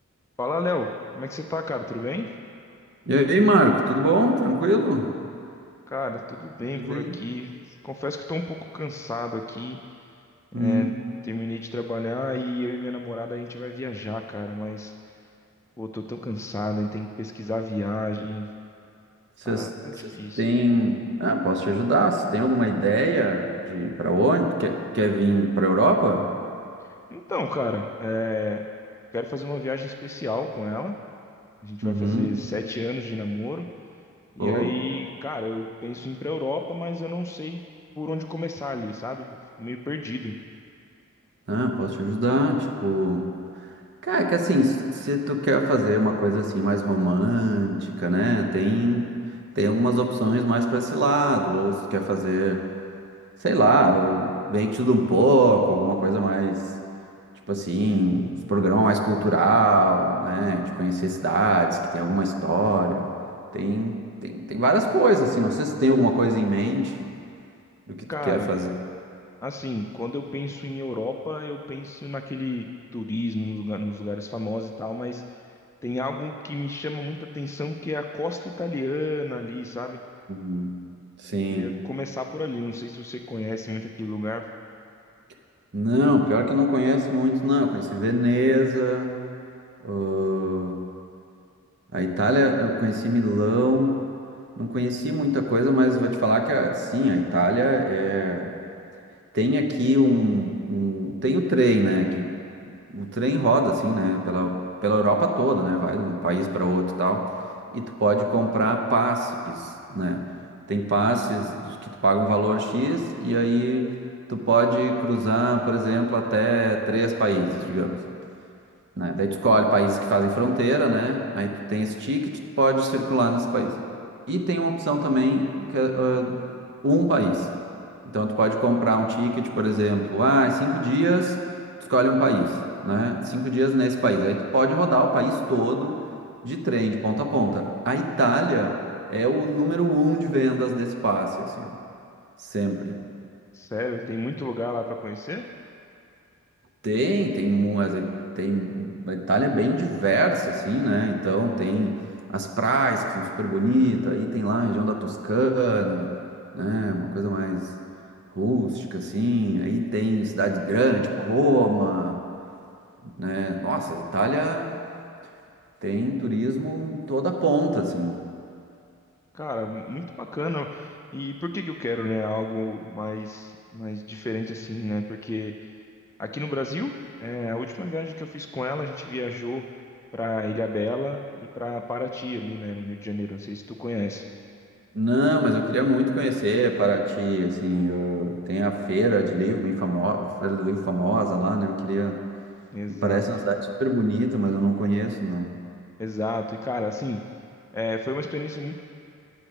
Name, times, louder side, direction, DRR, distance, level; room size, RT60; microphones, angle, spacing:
voice 1, 0.4-0.9 1.2-2.3 5.9-9.8 10.5-10.9 11.2-14.9 15.8-18.5 19.4-20.5 27.1-28.6 29.1-31.0 31.6-33.7 34.4-37.6 38.0-40.4 68.1-68.5 69.4-75.2 75.8-80.0 81.5-84.4 143.5-145.5 169.3-175.7 176.2-176.9 177.2-179.6 180.1-184.2 192.7-193.3 196.0-197.2 197.7-198.8, left 2 dB, 15° left, 4 dB, 0.3 m, -31 dB
voice 2, 3.1-5.1 6.8-7.1 10.5-10.9 19.5-19.7 20.0-20.1 20.4-26.2 31.8-32.3 34.4-34.7 41.5-43.2 44.0-49.1 49.6-52.6 53.4-56.6 57.5-63.1 63.5-63.9 64.2-67.1 67.9-68.7 80.3-80.7 81.2-81.7 85.7-89.1 89.8-90.8 91.9-94.0 94.6-98.5 99.3-102.3 102.6-107.2 107.7-109.6 109.9-110.2 110.7-111.7 112.0-113.9 114.3-118.0 119.0-122.3 122.6-123.8 124.3-126.4 126.8-127.5 128.1-131.3 131.9-132.6 132.8-136.0 136.4-138.7 139.1-141.7 142.5-143.0 146.8-148.1 148.4-152.0 152.3-156.1 156.5-157.7 158.3-162.2 163.2-164.8 165.8-168.2 184.9-192.2 193.0-195.5, right 1 dB, 55° right, 4 dB, 0.7 m, -23 dB
8.7 x 5.0 x 6.0 m, 2.5 s
head